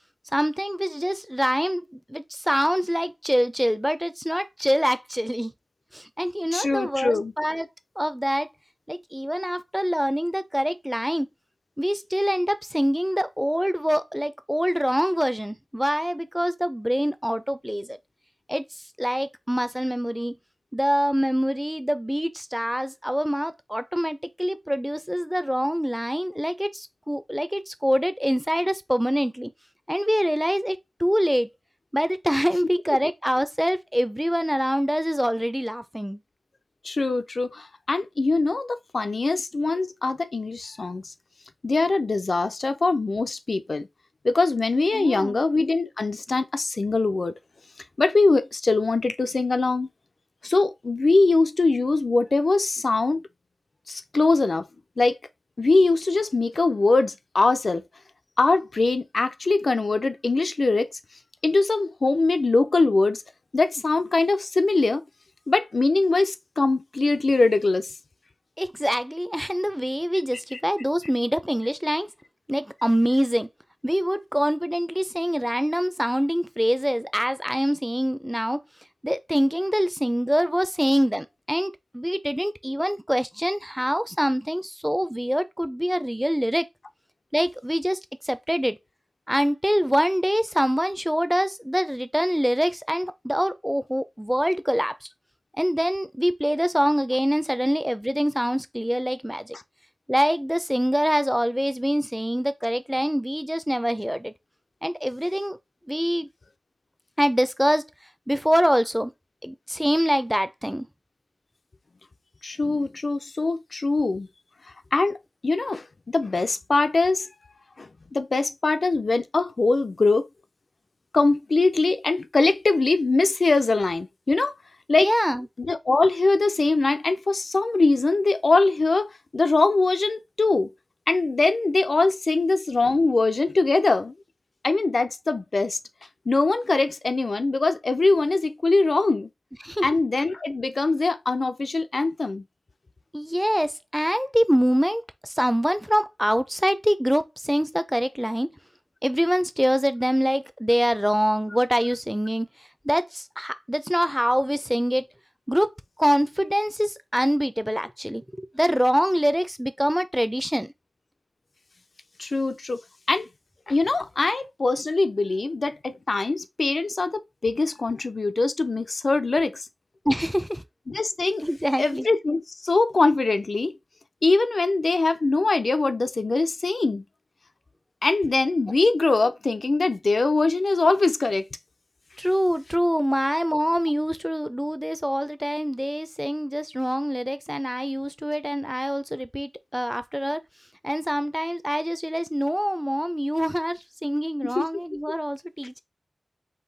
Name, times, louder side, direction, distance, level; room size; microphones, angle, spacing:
voice 1, 0.3-5.5 5.9-7.7 8.0-8.5 8.9-11.3 11.8-18.0 18.5-18.6 19.0-20.3 20.7-29.5 29.9-31.5 31.9-36.2 44.9-45.4 68.6-72.1 72.5-73.5 73.8-78.6 79.0-86.7 87.3-88.8 89.3-95.1 95.6-99.6 100.1-104.3 104.8-105.6 105.9-106.3 107.2-107.8 108.3-109.1 109.4-110.9 125.0-125.5 139.6-139.9 143.1-148.5 149.0-152.5 152.8-155.0 155.5-155.7 156.0-160.7 170.1-170.6 171.4-172.1 182.2-190.4 190.8-195.8, equal, 5° right, 0.5 m, -25 dB
voice 2, 6.5-7.3 36.8-41.1 41.6-43.9 44.2-47.3 48.0-49.9 50.4-53.2 53.9-54.7 55.0-55.2 55.6-57.8 58.4-60.9 61.4-63.2 63.5-65.0 65.5-67.9 70.5-70.6 112.4-114.3 114.9-115.2 115.4-117.3 117.8-120.3 121.1-124.5 124.9-125.1 125.6-130.7 131.1-134.1 134.6-135.8 136.3-139.3 139.8-142.4 162.2-162.8 163.1-163.3 163.7-169.7 170.9-171.5 171.8-173.8 174.2-177.0 178.0-181.5 194.4-194.6, left 3 dB, 80° left, 0.4 m, -22 dB
3.8 x 2.6 x 4.0 m
wide cardioid pair, 45°, 0 cm